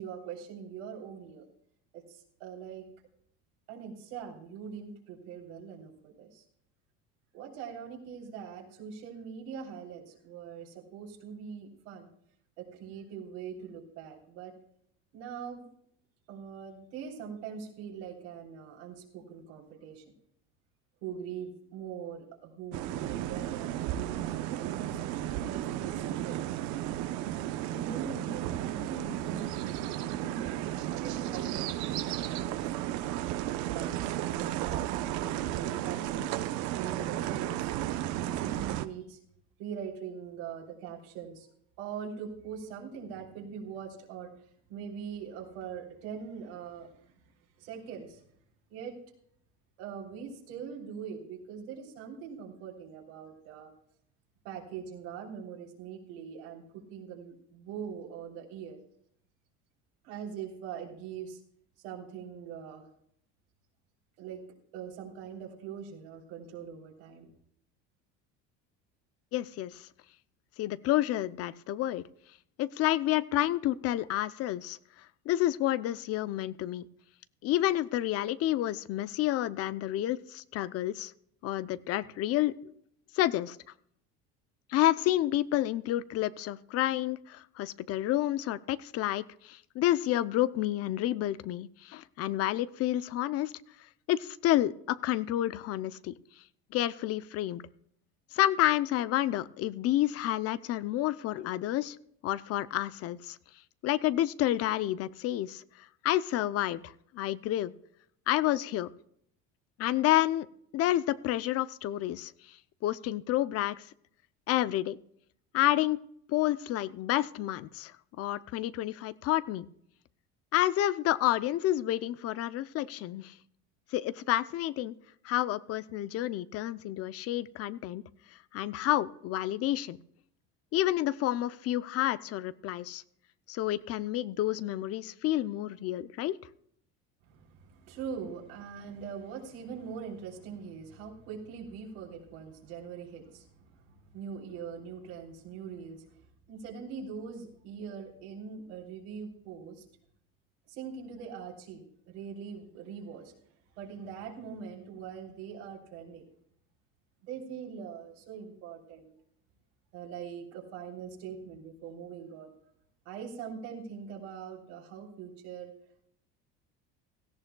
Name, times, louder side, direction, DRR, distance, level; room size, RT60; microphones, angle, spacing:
voice 1, 0.0-1.4 1.9-2.8 3.7-6.4 7.3-12.1 12.6-14.5 15.1-15.7 16.3-20.0 21.0-25.0 25.4-26.6 27.7-33.0 33.7-36.3 36.7-37.7 38.3-39.2 39.6-41.5 41.8-44.3 44.7-47.1 47.6-48.3 48.7-48.9 49.8-53.7 54.4-58.8 60.0-61.4 61.8-62.8 64.2-64.4 64.7-67.3 137.3-146.1 146.5-149.9 150.7-153.3 153.8-156.2 157.2-159.1 159.9-162.5 163.1-165.7, right 7 dB, 85° right, -1 dB, 3.5 m, -42 dB
sound 1, 22.7-38.9, right 13 dB, 65° right, 0.8 m, -33 dB
voice 2, 69.3-69.9 70.6-72.0 72.6-74.8 75.3-76.9 77.4-81.1 81.4-82.5 83.1-83.6 84.7-93.5 94.1-96.2 96.7-97.6 98.3-102.0 102.2-103.4 103.8-105.6 106.0-107.7 108.3-108.9 109.8-110.5 110.7-112.6 112.8-113.9 114.5-115.0 115.5-116.0 116.3-119.7 120.5-123.3 123.9-124.9 125.2-128.0 128.5-130.0 130.7-133.0 133.5-136.4, left 14 dB, 50° left, 16 dB, 0.6 m, -29 dB
17.5 x 14.5 x 2.3 m, 0.68 s
cardioid pair, 130°, 31 cm